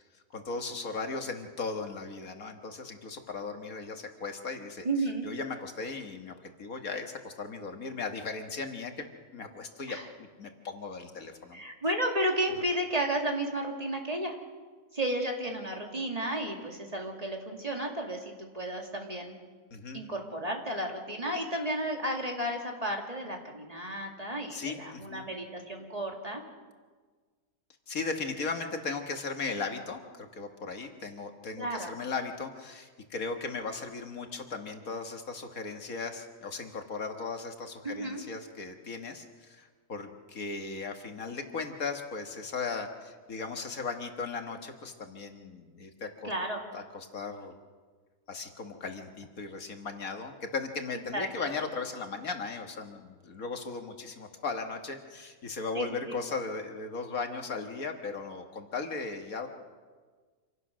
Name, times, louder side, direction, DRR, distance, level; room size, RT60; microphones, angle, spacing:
voice 1, 0.3-4.9 5.2-9.1 9.3-11.6 19.7-20.0 24.5-25.3 27.9-46.3 46.7-47.5 48.3-59.5, left 4 dB, 75° left, 5 dB, 2.1 m, -37 dB
voice 2, 4.8-5.3 9.9-10.1 11.5-14.4 14.9-19.3 19.9-26.4 31.6-32.0 37.8-38.2 46.2-46.6 51.1-51.6 55.7-56.2, right 1 dB, 25° right, 1 dB, 2.4 m, -33 dB
26.5 x 16.5 x 6.4 m, 1.5 s
omnidirectional pair, 1.5 m